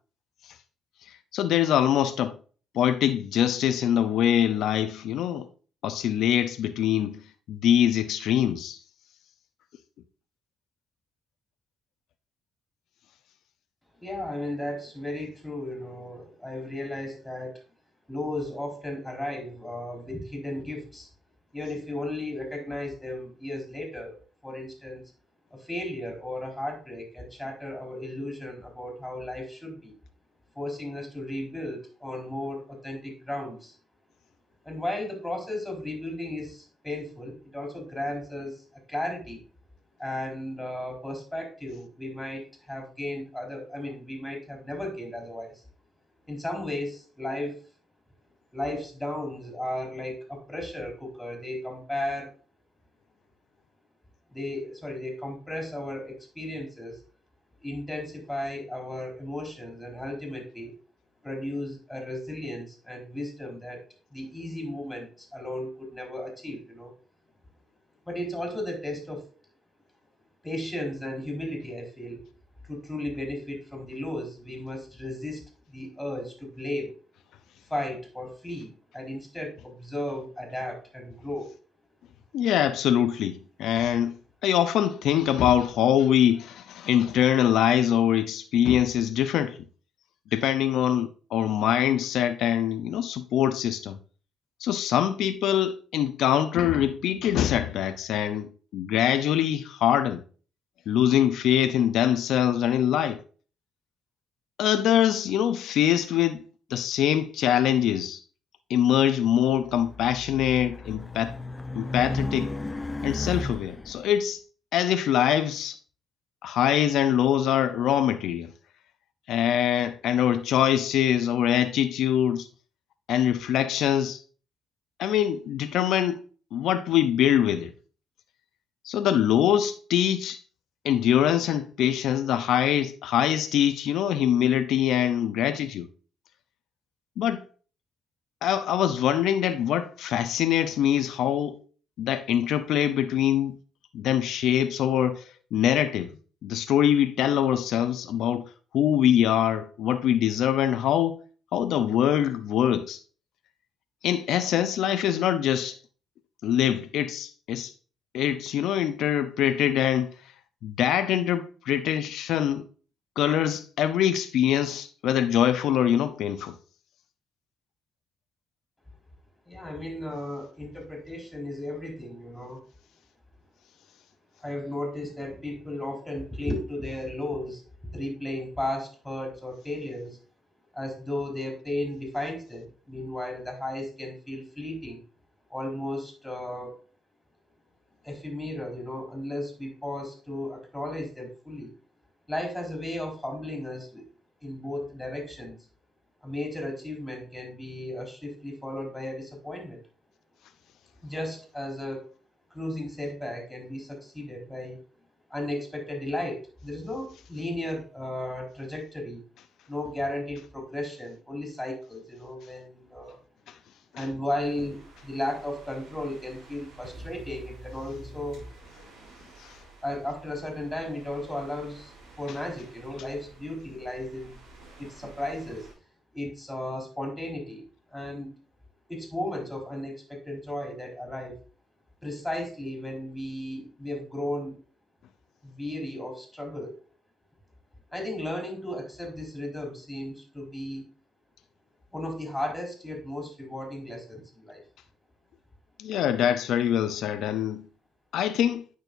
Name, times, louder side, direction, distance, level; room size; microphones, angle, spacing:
voice 1, 1.1-2.4 2.7-5.5 5.8-7.2 7.5-8.8 82.3-84.2 84.4-89.6 90.3-94.0 94.6-100.2 100.9-103.2 104.6-106.4 106.7-108.2 108.7-111.3 111.7-112.5 113.0-114.4 114.7-115.8 116.4-118.5 119.3-122.5 123.1-124.2 125.0-126.2 126.5-127.7 128.8-130.4 130.8-135.9 137.2-137.4 138.4-141.6 142.0-143.5 143.9-146.2 146.4-151.2 151.5-153.0 154.0-155.8 156.4-157.7 158.1-160.1 160.6-162.7 163.2-166.6 213.9-214.1 219.4-219.6 245.8-247.6 248.1-248.6, left 10 dB, 80° left, 0.5 m, -24 dB
voice 2, 14.0-17.6 18.1-21.1 21.5-24.2 24.4-25.0 25.5-29.9 30.6-33.8 34.6-39.4 40.0-45.6 46.3-47.6 48.5-52.3 54.3-57.0 57.6-60.7 61.2-63.8 64.1-66.9 68.1-69.3 70.4-72.3 72.6-75.4 75.7-77.0 77.7-81.5 169.4-172.6 174.4-180.2 180.7-185.0 185.5-186.8 188.0-191.7 192.3-194.0 194.4-195.6 196.2-199.8 201.0-202.1 202.5-204.8 205.3-209.2 209.7-213.2 213.9-218.4 219.8-224.4 224.8-225.7 226.1-227.6 227.9-228.3 228.9-231.4 232.0-234.6 235.4-236.8 237.9-240.9 241.9-244.6, left 1 dB, 5° left, 4.0 m, -35 dB
Race car auto racing, 109.6-114.0, left 2 dB, 20° left, 0.5 m, -34 dB
sound 1, 214.4-225.7, right 2 dB, 80° right, 3.3 m, -49 dB
9.0 x 6.2 x 2.6 m
cardioid pair, 90°, 0 cm